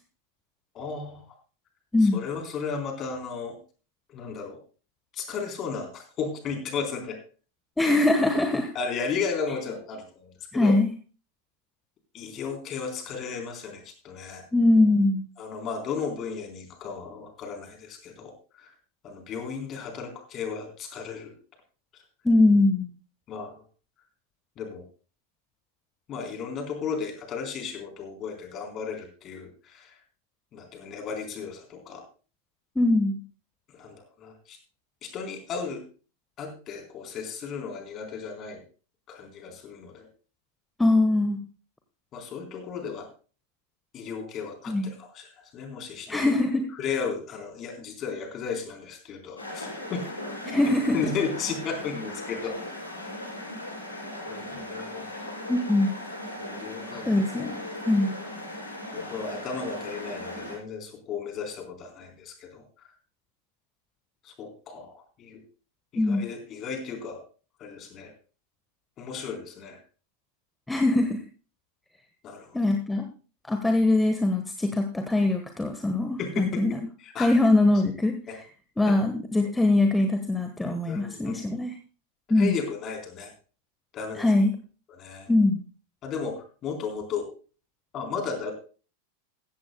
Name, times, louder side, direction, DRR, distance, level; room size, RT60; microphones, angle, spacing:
voice 1, 0.7-1.2 2.1-3.6 4.1-4.6 5.1-7.2 8.7-10.8 12.1-14.4 15.4-18.7 19.0-21.3 23.3-23.6 24.6-24.8 26.1-30.0 30.5-32.0 33.7-34.6 35.0-35.8 36.4-38.6 39.1-40.1 42.1-43.1 43.9-46.3 46.8-50.1 50.9-52.8 54.3-55.0 56.4-57.1 58.9-62.6 64.2-65.4 65.9-67.2 67.6-68.1 69.0-69.8 72.2-72.6 76.2-77.3 78.3-78.4 78.8-78.9 80.9-81.4 82.4-83.3 83.9-84.3 85.0-85.3 86.0-87.3 87.9-88.6, left 5 dB, 35° left, 4 dB, 3.7 m, -34 dB
voice 2, 7.8-8.7 10.5-10.9 14.5-15.2 22.2-22.9 32.7-33.2 40.8-41.4 44.7-44.9 46.1-46.6 50.4-51.1 55.5-55.9 57.1-57.6 57.9-58.2 66.0-66.2 70.7-71.2 72.5-73.0 73.5-76.8 77.2-78.2 78.8-81.7 82.3-82.5 84.2-84.5 85.3-85.6, left 2 dB, 5° left, 5 dB, 1.3 m, -22 dB
sound 1, 49.4-60.6, left 1 dB, 85° left, 6.3 m, -38 dB
15.5 x 14.5 x 2.2 m, 0.36 s
figure-of-eight pair, 90°, 0 cm